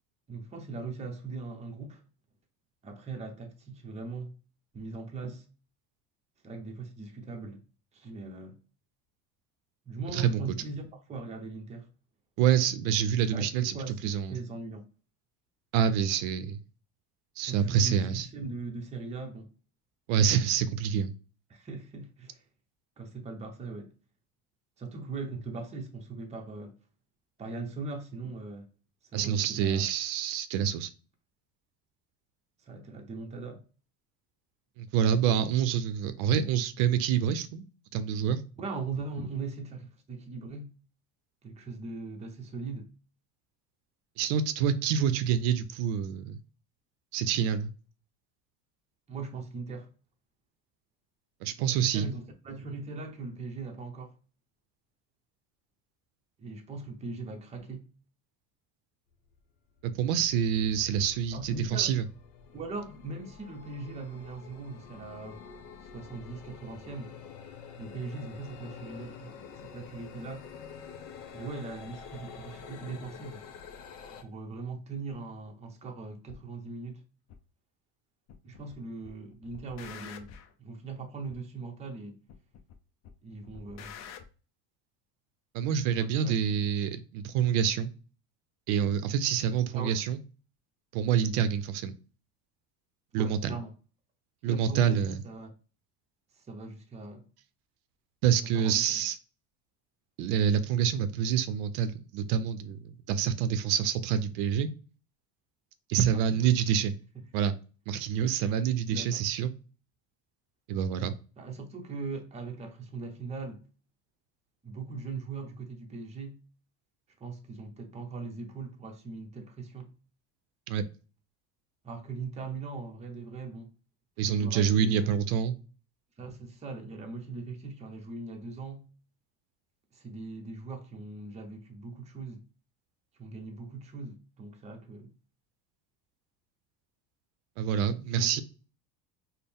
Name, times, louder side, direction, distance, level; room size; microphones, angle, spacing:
voice 1, 0.3-2.0 2.8-4.3 4.7-5.4 6.4-7.6 7.9-8.6 9.9-10.8 11.1-11.9 13.3-14.8 17.5-19.5 21.5-22.4 23.0-23.9 24.8-26.7 27.4-28.7 29.1-29.8 32.7-33.6 38.6-40.7 41.4-42.9 49.1-49.9 51.6-54.1 56.4-57.9 61.3-61.9 62.5-65.4 65.8-67.1 67.8-69.4 69.6-70.5 71.3-73.4 74.2-77.0 78.4-80.3 80.6-82.2 83.2-83.9 85.8-86.4 89.7-90.0 93.1-93.7 94.4-95.5 96.5-97.3 98.5-99.0 106.1-106.5 108.9-109.2 111.4-113.6 114.6-116.4 117.2-119.9 121.8-123.7 124.2-125.1 126.2-128.9 129.9-132.4 133.2-135.1 138.0-138.4, right 4 dB, 15° right, 0.6 m, -40 dB
voice 2, 12.4-14.4 15.7-16.6 17.4-18.3 20.1-21.1 29.1-30.9 34.8-37.6 37.9-38.4 44.2-46.4 47.1-47.7 51.4-52.1 59.9-62.0 85.5-87.9 88.7-90.2 90.9-91.9 93.1-93.6 94.4-95.2 98.2-99.2 100.2-104.7 105.9-106.9 107.3-107.5 107.9-109.5 110.7-111.1 120.7-120.8 124.2-125.6 137.6-138.4, right 8 dB, 80° right, 0.6 m, -27 dB
sound 1, 59.2-59.4 59.8-74.2, left 6 dB, 70° left, 0.9 m, -48 dB
sound 2, 76.3-76.4 77.3-77.4 78.3-78.8 79.0-80.5 81.3-81.4 82.3-82.8 83.0-84.3, left 7 dB, 45° left, 0.5 m, -47 dB
4.3 x 2.0 x 3.5 m
cardioid pair, 145°, 40 cm